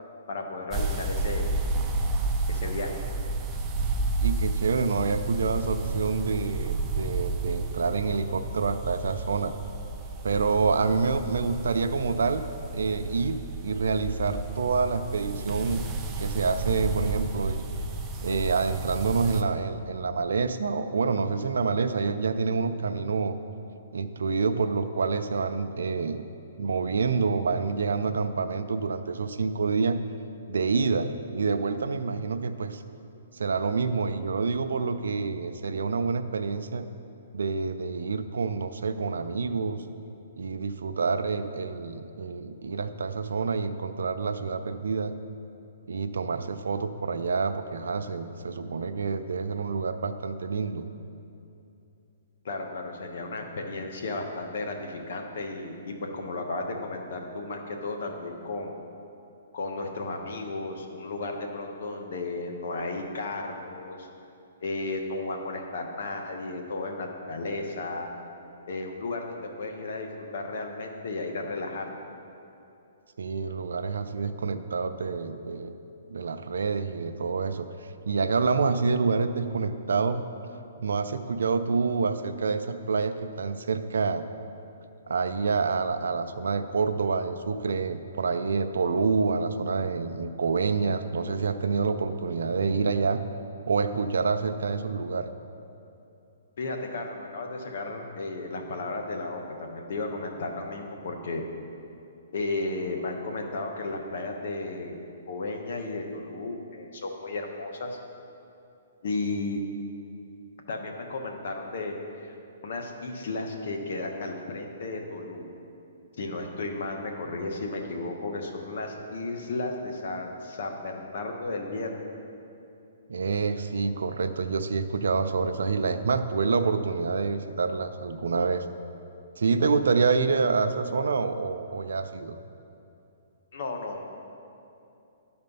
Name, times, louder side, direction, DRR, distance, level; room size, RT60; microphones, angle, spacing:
voice 1, 0.3-1.4 2.5-3.0 52.4-58.7 59.5-64.1 64.6-68.1 68.7-71.9 96.6-101.4 102.3-105.0 105.3-108.0 109.0-109.6 110.7-112.3 112.6-115.5 116.2-122.0 133.5-134.0, left 2 dB, 65° left, 3 dB, 1.2 m, -34 dB
sound 1, 0.7-19.4, right 3 dB, 15° right, 0.6 m, -31 dB
voice 2, 4.1-9.5 10.2-12.4 12.7-15.9 16.2-17.6 18.2-23.4 23.9-26.2 26.6-30.0 30.5-32.8 33.3-36.8 37.3-39.8 40.4-45.1 45.9-50.9 73.2-75.8 76.1-77.7 78.0-80.2 80.8-84.2 85.1-93.2 93.7-95.3 123.1-128.6 129.4-132.4, right 4 dB, 85° right, 9 dB, 0.5 m, -27 dB
12.5 x 4.4 x 5.4 m, 2.8 s
hypercardioid pair, 150°, 0 cm